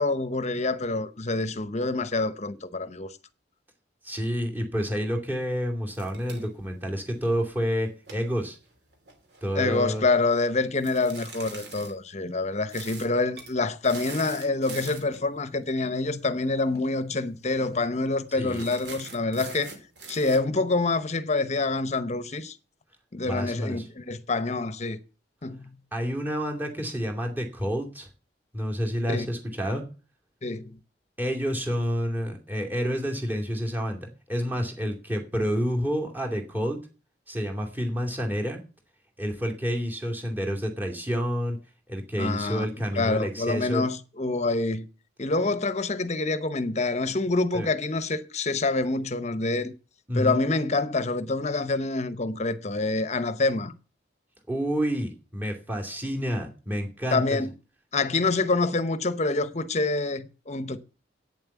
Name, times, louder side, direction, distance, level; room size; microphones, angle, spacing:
voice 1, 0.0-3.2 9.5-19.7 20.1-22.6 23.1-25.0 25.4-25.8 29.1-29.3 30.4-30.8 42.2-44.9 45.2-49.7 50.1-53.7 57.1-57.5 57.9-60.8, left 3 dB, 40° left, 0.9 m, -26 dB
voice 2, 4.0-8.6 9.4-10.0 18.3-18.7 23.2-23.8 25.9-28.1 28.5-29.9 31.2-36.8 37.3-38.6 39.2-41.6 41.9-43.8 47.5-47.7 50.1-50.4 54.5-57.4, equal, 10° right, 2.5 m, -29 dB
sound 1, 5.9-7.4 7.9-9.5 10.8-11.9 12.7-13.1 13.4-13.5 13.8-15.3 16.5-16.8 17.1-17.2 17.5-17.8 18.5-20.4, right 4 dB, 70° right, 2.9 m, -43 dB
9.0 x 7.4 x 8.3 m
head